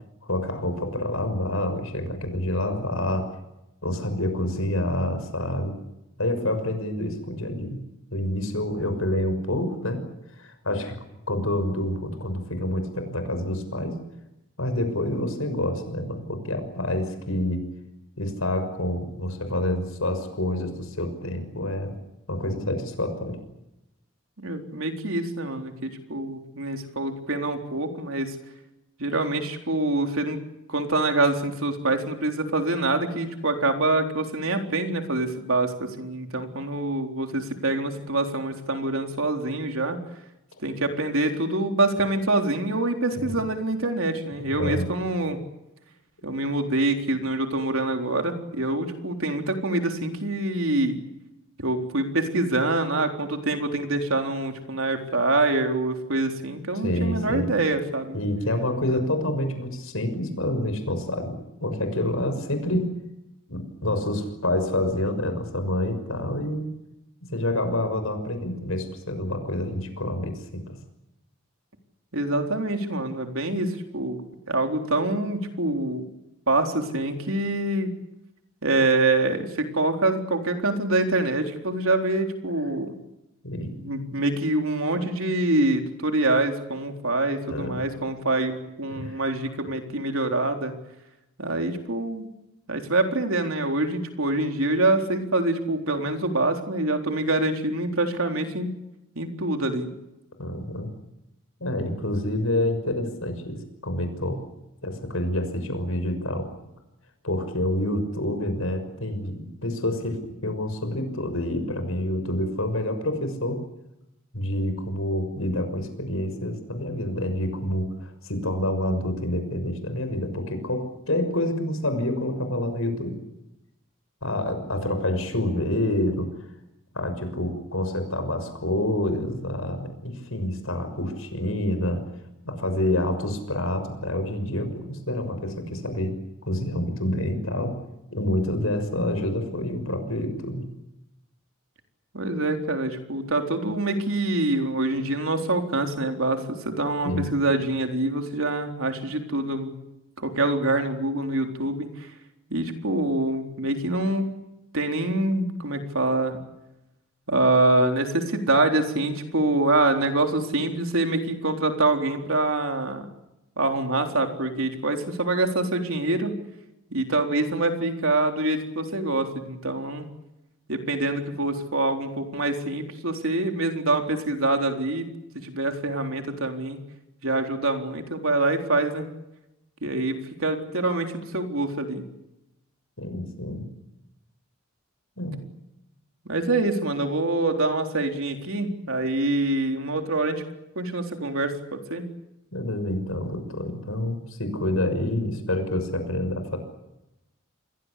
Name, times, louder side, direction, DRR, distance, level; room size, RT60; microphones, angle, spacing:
voice 1, 0.2-3.3 3.8-5.7 6.2-7.8 8.1-10.0 10.3-11.0 11.3-14.0 14.6-17.7 18.2-21.9 22.3-23.4 43.2-43.3 44.6-44.9 56.8-57.6 58.1-61.3 61.6-62.9 63.5-66.7 67.3-70.6 83.4-83.7 87.5-87.8 88.9-89.2 100.4-100.9 101.6-104.4 104.8-106.5 107.2-113.6 114.3-123.2 124.2-126.3 126.9-132.0 132.4-136.1 136.4-137.7 138.1-140.6 147.0-147.4 183.0-183.7 185.2-185.4 192.5-196.6, left 1 dB, 80° left, 8 dB, 6.3 m, -27 dB
voice 2, 24.4-28.4 29.0-30.4 30.7-40.0 40.6-45.4 46.2-51.0 51.6-58.2 72.1-74.2 74.5-76.0 76.5-77.9 78.6-83.0 83.6-90.7 91.4-92.3 92.7-98.7 99.2-99.9 142.1-149.7 150.2-152.1 152.5-154.3 154.7-156.4 157.3-163.1 163.6-166.3 166.9-170.1 170.7-175.1 175.3-176.8 177.2-179.1 179.8-182.0 186.3-190.4 190.8-192.0, right 2 dB, 80° right, 4 dB, 3.9 m, -25 dB
29.0 x 22.0 x 8.4 m, 0.90 s
head